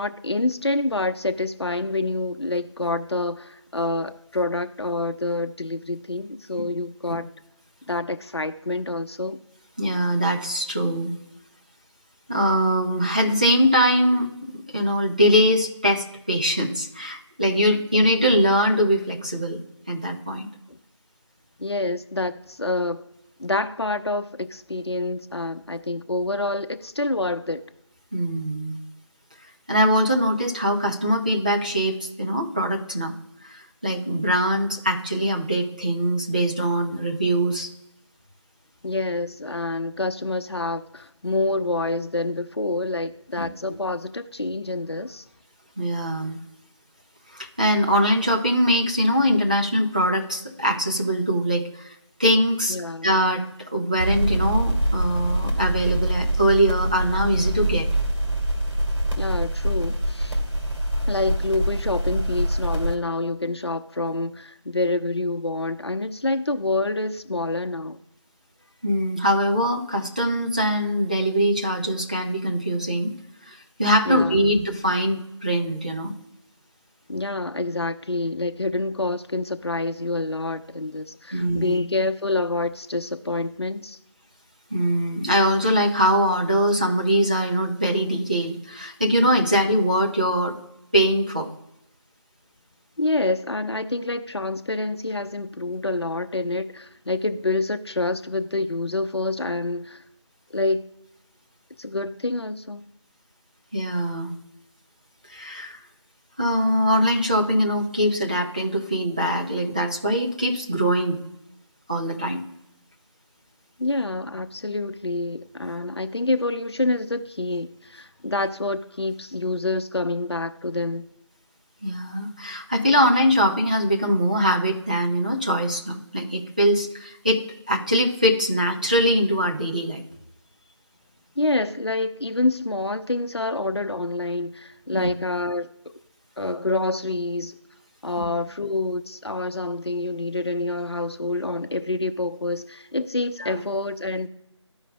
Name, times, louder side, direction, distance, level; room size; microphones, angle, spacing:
voice 1, 0.0-7.3 7.9-9.4 21.6-23.0 23.4-27.6 38.8-45.2 52.7-53.1 59.2-60.4 61.1-68.0 74.0-74.5 77.1-84.0 93.0-100.0 100.5-100.8 101.8-102.9 113.8-121.1 131.4-135.7 136.4-137.6 138.0-144.3, left 2 dB, 60° left, 0.8 m, -27 dB
voice 2, 9.8-11.2 12.3-19.6 19.9-20.5 28.1-28.8 29.7-33.1 33.4-37.7 43.4-43.5 45.8-46.4 47.3-51.9 52.2-52.8 53.0-53.4 53.7-57.9 68.8-73.1 73.4-76.1 81.3-81.7 84.7-90.6 90.9-91.5 103.7-104.3 105.3-105.8 106.4-111.2 111.9-112.4 121.8-130.0 134.9-135.1 138.2-138.3 143.4-143.6, equal, 15° right, 0.7 m, -22 dB
sound 1, 54.0-62.9, right 1 dB, 75° right, 2.4 m, -24 dB
14.5 x 4.9 x 2.2 m
figure-of-eight pair, 170°, 15 cm